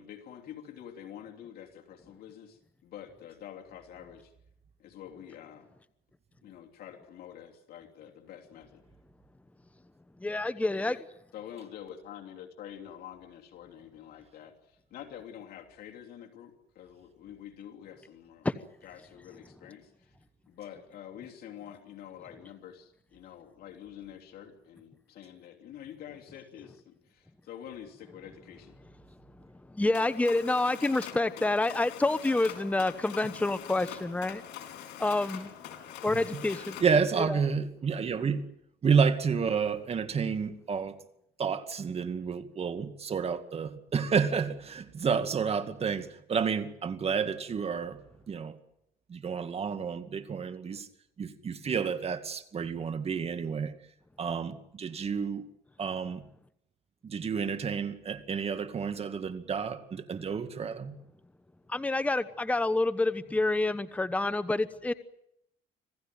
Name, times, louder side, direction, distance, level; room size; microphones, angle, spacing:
voice 1, 0.0-4.3 4.8-5.7 6.4-8.8 11.3-18.5 18.8-20.2 20.5-28.8, left 10 dB, 65° left, 3.1 m, -47 dB
voice 2, 10.2-11.0 18.4-18.5 29.7-34.4 35.0-35.5 36.0-36.8 61.7-64.9, left 2 dB, 10° left, 1.0 m, -28 dB
Mechanisms, 29.9-37.0, left 10 dB, 85° left, 4.7 m, -44 dB
voice 3, 36.8-38.4 38.8-41.0 41.4-48.0 48.3-48.6 49.1-50.9 51.2-53.7 54.2-55.4 55.8-56.2 57.0-61.0, right 6 dB, 35° right, 2.3 m, -30 dB
26.5 x 16.0 x 9.3 m
cardioid pair, 110°, 17 cm